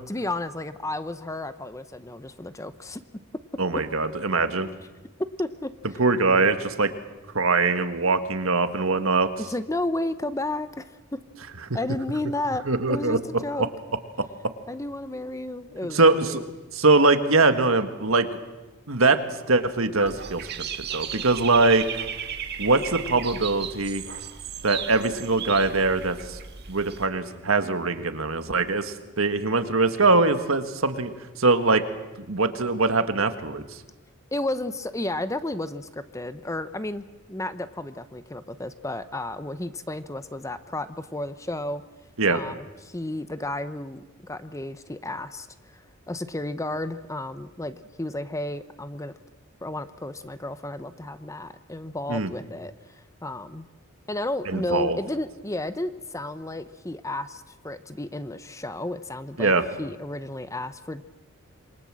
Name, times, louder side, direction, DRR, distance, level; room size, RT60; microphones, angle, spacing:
voice 1, 0.1-3.0 5.4-5.7 9.4-11.2 11.7-12.6 12.9-13.7 14.7-16.4 34.3-41.8 42.3-49.1 49.6-53.7 54.1-61.0, left 1 dB, 15° left, 12 dB, 0.8 m, -32 dB
voice 2, 3.6-4.7 6.0-6.9 7.3-9.3 12.7-13.2 13.6-13.7 15.9-16.4 16.7-18.3 18.9-19.2 19.5-20.5 20.9-21.8 22.6-24.0 24.6-26.4 26.7-31.1 31.4-31.8 32.3-33.6 42.2-42.4 52.1-52.3 54.5-55.0 59.4-59.6, right 3 dB, 70° right, 9 dB, 1.7 m, -22 dB
Dog / Bird, 20.1-27.1, right 8 dB, 50° right, 1.7 m, -35 dB
27.5 x 22.5 x 7.6 m, 1.1 s
head